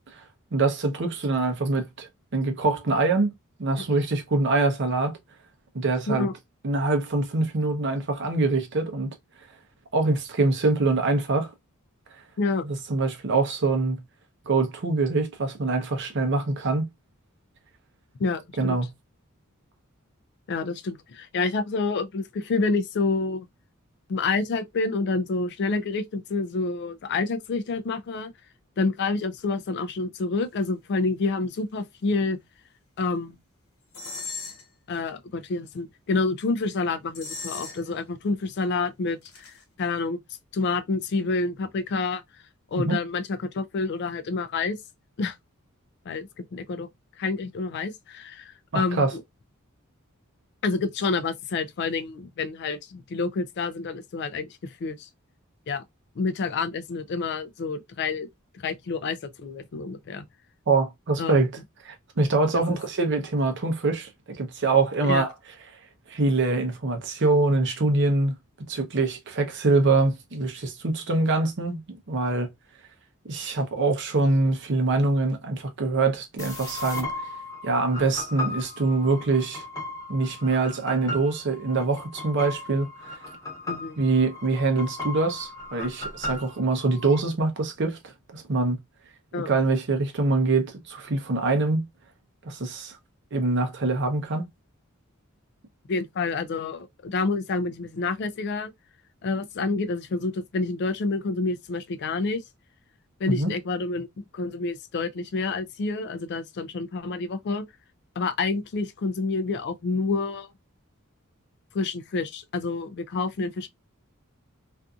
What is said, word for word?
Und das zerdrückst du dann einfach mit den gekochten Eiern. Dann hast du einen richtig guten Eiersalat. Und der ist Ja. halt innerhalb von fünf Minuten einfach angerichtet und auch extrem simpel und einfach. Ja. Das ist zum Beispiel auch so ein Go-To-Gericht, was man einfach schnell machen kann. Ja, Genau. stimmt. Ja, das stimmt. Ja, ich habe so das Gefühl, wenn ich so im Alltag bin und dann so schnelle Gerichte, beziehungsweise so, so Alltagsgerichte halt mache, dann greife ich auf sowas dann auch schon zurück. Also vor allen Dingen, wir haben super viel, ähm, äh, oh Gott, wie heißt das denn? Genau, so Thunfischsalat machen wir super oft. Also einfach Thunfischsalat mit, keine Ahnung, Z- Tomaten, Zwiebeln, Paprika und Mhm. dann manchmal Kartoffeln oder halt immer Reis, weil es gibt in Ecuador kein Gericht ohne Reis. Ach, krass. Ähm, Also gibt's schon, aber es ist halt vor allen Dingen, wenn halt die Locals da sind, dann isst du halt eigentlich gefühlt, ja, Mittag, Abendessen wird immer so drei, drei Kilo Reis dazu gegessen ungefähr. Oh, Ähm, Respekt. Was mich da jetzt auch das ist, interessiert, wird Thema Thunfisch. Da gibt es ja auch ja, immer viele Informationen, Studien bezüglich Quecksilber. Wie stehst du zu dem Ganzen? Weil ich habe auch schon viele Meinungen einfach gehört, die einfach sagen, ja, am besten isst du wirklich nicht mehr als eine Dose in der Woche zum Beispiel. mhm, Wie, wie handelst du das? Weil ich sage auch immer so, die Dosis macht das Gift, dass man, ja, egal in welche Richtung man geht, zu viel von einem, dass es eben Nachteile haben kann. auf jeden Fall. Also da muss ich sagen, bin ich ein bisschen nachlässiger, äh, was das angeht. Also ich versuche das, wenn ich in Deutschland bin, konsumiere ich es zum Beispiel gar nicht. Wenn ich in Mhm. Ecuador bin, konsumiere ich es deutlich mehr als hier. Also da ist dann schon ein paar Mal die Woche. Aber eigentlich konsumieren wir auch nur frischen Fisch. Also wir kaufen den Fisch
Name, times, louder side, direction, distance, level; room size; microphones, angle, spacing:
voice 1, 0.5-3.3 3.6-5.2 5.7-6.3 6.6-9.1 9.9-11.5 12.7-14.0 14.5-16.9 18.6-18.9 42.7-43.0 48.7-49.1 60.7-61.5 61.8-65.3 66.1-68.3 68.7-72.5 73.2-77.1 77.6-79.6 80.1-82.9 84.0-88.0 88.3-88.8 89.4-91.8 92.4-92.9 93.3-94.5 103.3-103.5, right 3 dB, 55° right, 0.7 m, -24 dB
voice 2, 18.2-18.8 20.5-23.5 24.1-28.3 28.8-32.4 33.0-33.4 34.9-40.2 40.5-42.2 42.7-43.2 43.5-44.8 45.2-45.4 46.1-46.9 47.2-49.2 50.6-55.1 55.7-55.8 56.2-58.3 58.6-60.3 61.2-61.5 62.5-62.8 65.1-65.3 83.7-84.0 89.3-89.5 95.9-98.7 99.2-102.4 103.2-107.6 108.2-110.5 111.7-113.7, left 3 dB, 50° left, 0.4 m, -28 dB
Wood crush, 33.9-34.6 37.1-38.0 39.2-39.6, left 4 dB, 90° left, 1.3 m, -37 dB
sound 1, 76.4-87.2, left 2 dB, 15° left, 0.8 m, -37 dB
2.5 x 2.5 x 2.3 m
head